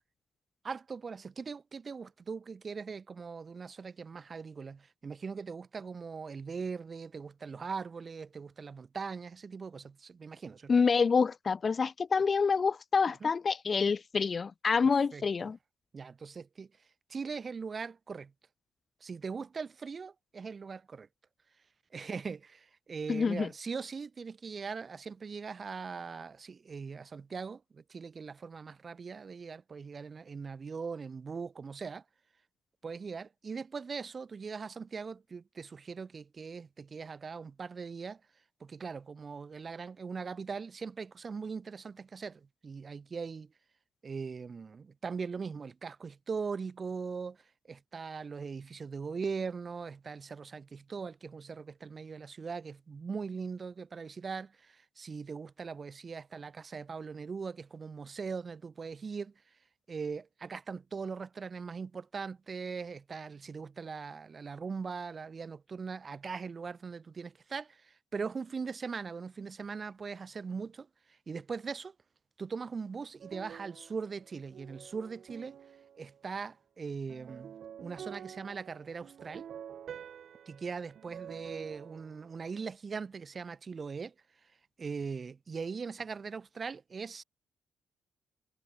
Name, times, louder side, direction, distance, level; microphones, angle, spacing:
voice 1, 0.6-10.7 13.2-13.3 15.1-15.5 15.9-16.7 17.1-18.3 19.0-21.1 21.9-32.0 32.8-38.2 38.6-43.5 44.0-47.4 47.7-59.3 59.9-70.9 71.3-71.9 72.4-75.5 76.0-79.5 80.5-84.1 84.8-87.2, right 5 dB, 40° right, 1.0 m, -40 dB
voice 2, 10.7-15.6 23.1-23.5, left 5 dB, 40° left, 0.5 m, -27 dB
sound 1, 73.2-76.3 77.1-82.7, right 9 dB, 60° right, 0.5 m, -48 dB
cardioid pair, 90°, 0 cm